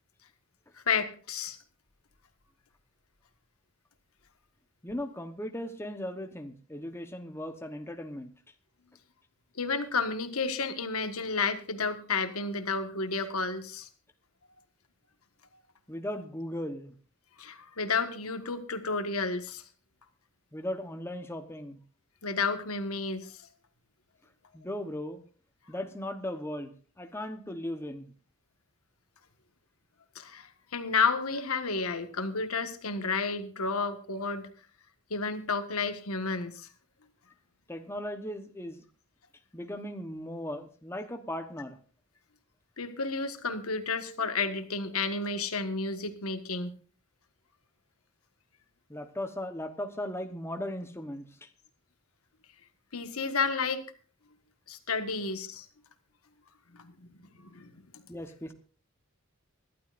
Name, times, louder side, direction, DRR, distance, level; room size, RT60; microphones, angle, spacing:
voice 1, 0.9-1.6 9.5-13.9 17.4-19.6 22.2-23.4 30.1-34.4 35.1-36.7 42.8-46.8 52.9-53.8 54.7-55.6 56.7-57.1 57.4-57.7, left 4 dB, 90° left, 8 dB, 1.5 m, -31 dB
voice 2, 4.8-8.3 15.9-16.9 20.5-21.8 24.5-25.2 25.7-26.7 27.0-28.1 37.7-38.8 39.5-41.8 48.9-51.5 58.1-58.5, left 1 dB, 10° left, 6 dB, 1.0 m, -37 dB
24.5 x 12.0 x 2.5 m, 0.40 s
head